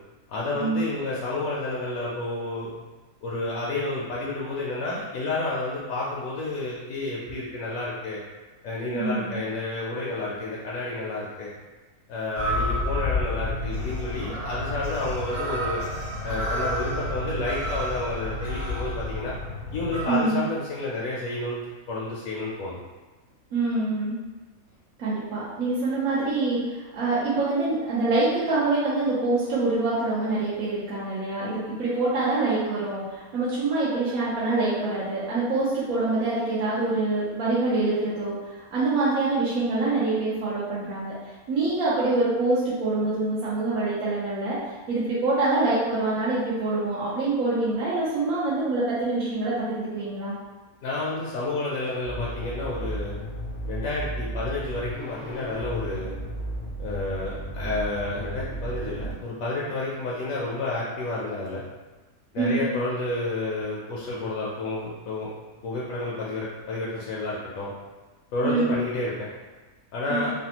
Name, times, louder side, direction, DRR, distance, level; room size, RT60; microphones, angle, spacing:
voice 1, 0.3-2.7 3.2-8.2 8.6-11.5 12.1-15.8 16.2-19.4 19.7-21.6 21.9-22.8 50.8-53.2 53.6-56.2 56.8-61.6 62.3-65.3 65.6-67.7 68.3-69.3 69.9-70.3, left 2 dB, 75° left, -6 dB, 1.0 m, -30 dB
voice 2, 8.9-9.4 20.1-20.4 23.5-24.2 25.0-41.1 41.5-50.3 62.4-62.7 68.4-68.7 70.1-70.3, right 3 dB, 75° right, -8 dB, 1.1 m, -25 dB
Barking Geese echo, 12.3-20.1, left 1 dB, 45° right, 0.8 m, -30 dB
sound 1, 52.0-59.1, right 1 dB, 35° left, 0.4 m, -34 dB
3.2 x 2.2 x 2.8 m, 1.2 s
omnidirectional pair, 1.5 m